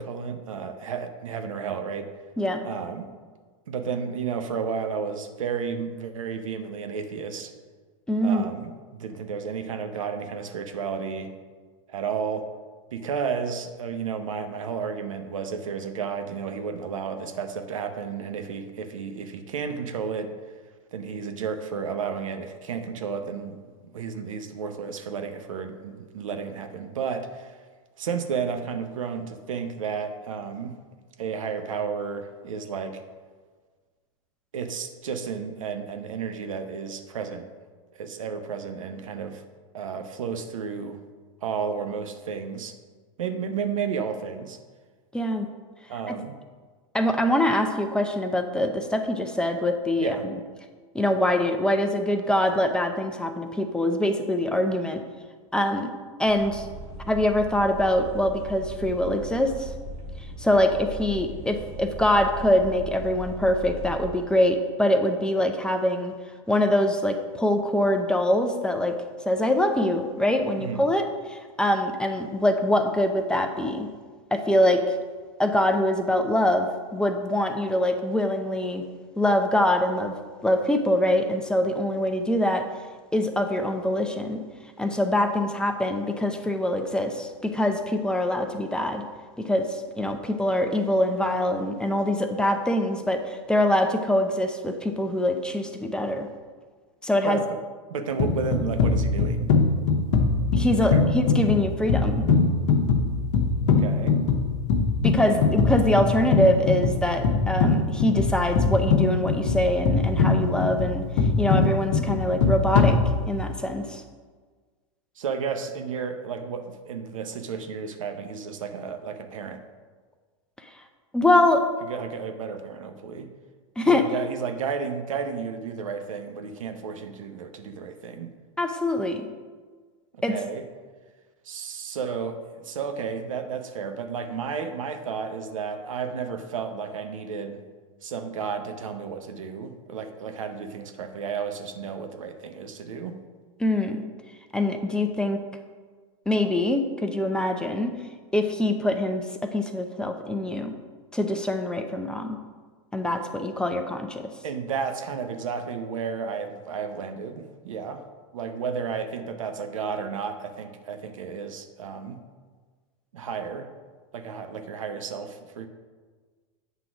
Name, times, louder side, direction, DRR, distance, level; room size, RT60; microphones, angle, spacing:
voice 1, 0.0-2.1 2.6-3.1 3.7-7.5 8.2-11.3 11.9-12.5 12.9-20.3 20.9-23.6 23.9-27.6 28.0-30.8 31.2-33.0 34.5-37.5 37.9-39.4 39.7-41.0 41.4-42.8 43.2-44.6 45.9-46.3 50.0-50.3 70.6-70.8 97.2-97.5 97.9-99.5 100.9-101.0 103.7-104.2 105.2-105.4 115.2-119.6 121.9-123.3 123.8-128.3 130.1-130.6 131.4-137.6 138.0-143.2 154.4-158.0 158.3-162.2 163.1-163.7 164.1-165.7, right 6 dB, 90° right, 7 dB, 0.7 m, -32 dB
voice 2, 8.1-8.5 45.1-45.5 46.1-46.2 46.9-50.4 50.9-55.0 55.5-55.9 56.2-56.7 57.1-59.7 60.4-66.1 66.5-73.9 74.3-74.9 75.4-78.8 79.2-80.1 80.4-82.7 83.1-84.4 84.8-89.0 89.4-96.3 97.0-97.4 100.5-102.2 105.0-111.0 111.4-113.0 113.3-114.0 121.1-121.7 123.8-124.1 128.6-129.3 130.2-130.4 143.6-144.0 144.5-145.4 146.3-147.9 148.3-150.7 151.1-152.4 152.9-154.3, left 1 dB, 5° left, 5 dB, 0.6 m, -24 dB
sound 1, 56.2-64.1, right 1 dB, 40° right, 1.1 m, -38 dB
sound 2, 98.2-113.6, left 4 dB, 65° left, 0.9 m, -22 dB
7.9 x 3.7 x 5.9 m, 1.5 s
hypercardioid pair, 120°, 17 cm